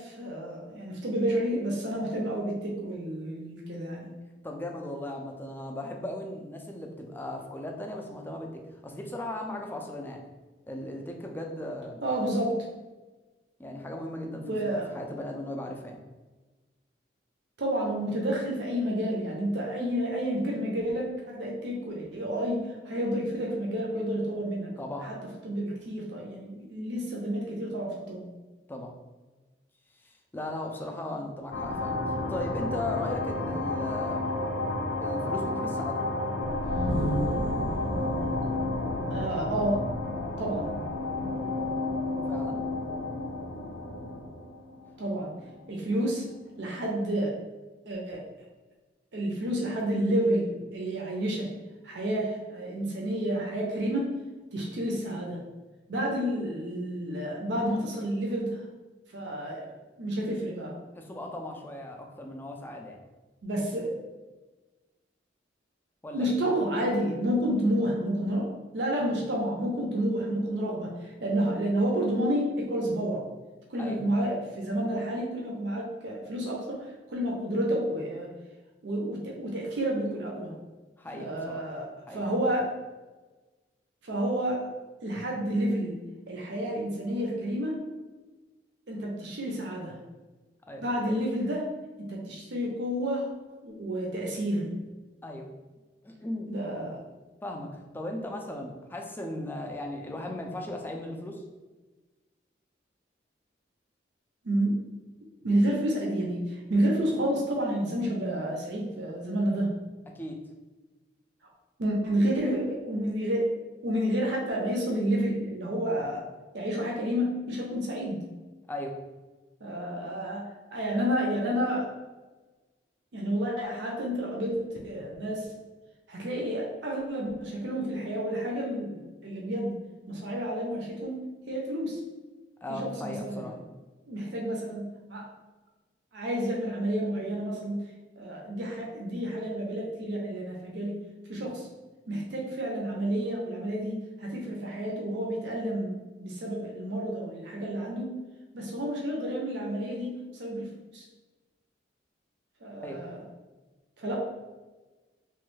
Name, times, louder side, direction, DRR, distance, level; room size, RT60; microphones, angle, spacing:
voice 1, 0.0-4.1 12.0-12.6 14.5-15.0 17.6-24.7 25.0-25.1 25.4-28.2 39.1-39.9 40.4-40.7 45.0-45.3 45.7-46.2 46.6-47.4 47.9-48.3 49.1-51.5 51.8-54.1 54.5-55.4 55.9-58.6 59.1-60.8 63.4-64.0 66.1-73.3 73.7-78.3 78.8-80.5 81.1-82.8 84.0-84.7 85.0-86.0 86.3-87.8 88.9-90.0 90.8-94.8 96.5-97.0 104.4-104.8 105.4-109.7 111.8-116.3 116.5-118.2 119.6-121.9 123.1-125.5 126.1-129.8 130.1-132.0 132.7-133.5 134.1-135.3 136.1-137.8 138.2-141.0 141.3-141.7 142.1-148.2 148.5-151.0 152.6-153.2 154.0-154.1, right 1 dB, 65° right, -1 dB, 0.6 m, -30 dB
voice 2, 4.4-8.5 8.8-10.2 10.7-12.0 13.6-16.0 24.8-25.1 28.7-28.9 30.0-34.6 35.0-36.0 42.3-42.6 61.0-63.0 66.0-66.4 69.0-69.1 73.8-74.0 81.0-81.6 82.1-82.3 90.7-90.8 95.2-95.5 96.0-96.9 97.4-101.4 110.1-110.4 118.7-118.9 132.6-133.5 152.8-153.0, left 1 dB, 10° left, 2 dB, 0.3 m, -37 dB
sound 1, 31.5-45.7, left 2 dB, 85° left, 0.5 m, -31 dB
3.1 x 2.2 x 3.1 m, 1.2 s
head